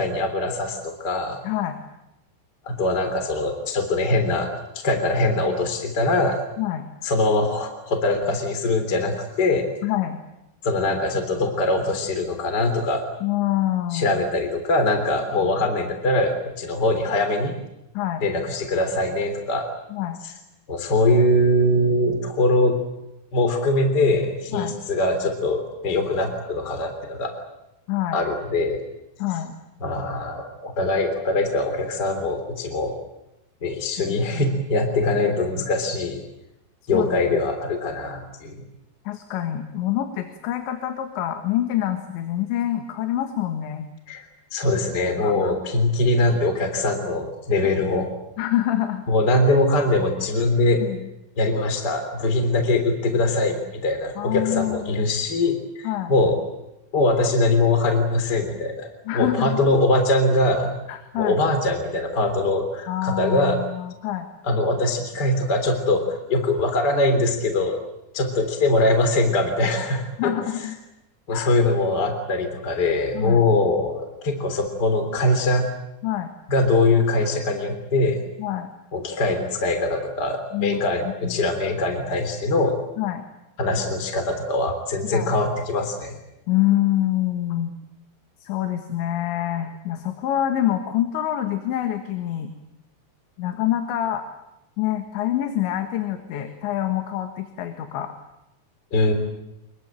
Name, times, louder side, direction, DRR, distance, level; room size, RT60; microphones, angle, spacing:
voice 1, 0.0-1.4 2.6-6.4 7.0-9.7 10.6-13.0 13.9-17.5 18.2-19.7 20.7-22.8 23.3-27.3 28.1-28.8 29.8-32.9 33.6-36.2 36.9-38.6 44.1-44.2 44.5-48.1 49.1-50.8 51.4-56.4 56.9-58.9 59.1-60.7 61.2-63.6 64.4-67.8 68.1-70.3 71.3-75.7 76.5-78.2 78.9-82.8 83.6-86.2 98.9-99.1, left 2 dB, 25° left, 6 dB, 3.5 m, -22 dB
voice 2, 1.4-1.8 6.6-6.9 9.8-10.2 13.2-14.2 15.4-15.5 18.0-18.2 19.9-20.2 24.5-24.7 27.9-28.2 29.2-29.6 34.1-34.5 36.9-37.4 39.1-43.9 45.2-45.6 48.4-49.1 50.8-51.1 54.2-55.1 55.8-56.1 59.1-59.6 60.9-61.4 62.9-64.3 70.2-70.8 71.3-71.5 73.1-73.4 76.0-76.3 78.4-78.7 80.5-80.8 81.1-81.4 83.0-83.2 85.1-85.4 86.5-87.7 88.4-92.5 93.4-94.3 94.8-98.1, left 13 dB, 75° left, 6 dB, 3.9 m, -26 dB
26.0 x 21.5 x 9.0 m, 0.91 s
omnidirectional pair, 5.3 m